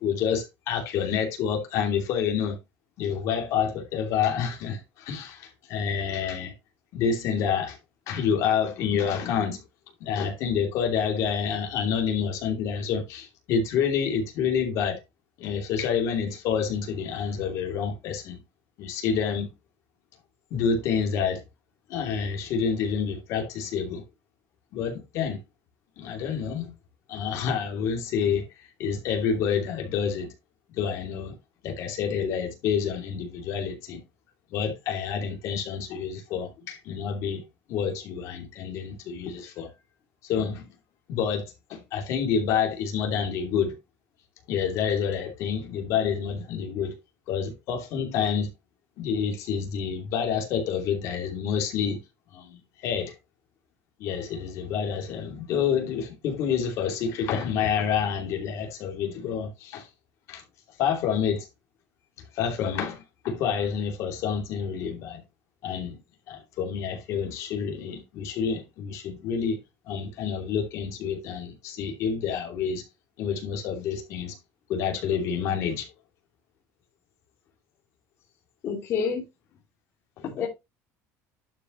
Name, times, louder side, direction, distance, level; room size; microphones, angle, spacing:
voice 1, 0.0-2.6 3.0-6.5 6.9-7.8 8.1-9.6 10.0-15.0 15.4-18.4 18.8-19.5 20.5-21.4 21.9-24.0 24.7-25.4 26.0-26.7 27.1-28.4 28.8-30.3 30.7-31.3 31.6-34.0 34.5-37.4 37.7-39.7 40.2-40.6 41.1-43.7 44.5-46.9 47.3-48.5 49.0-52.0 52.3-53.1 54.0-59.9 60.3-60.4 60.8-61.5 62.3-65.2 65.6-66.0 66.3-69.6 69.9-72.8 73.2-74.3 74.7-75.9 80.2-80.3, left 7 dB, 55° left, 2.9 m, -28 dB
voice 2, 78.6-79.2 80.2-80.5, left 6 dB, 40° left, 2.5 m, -28 dB
11.5 x 5.4 x 3.1 m
cardioid pair, 160°, 6 cm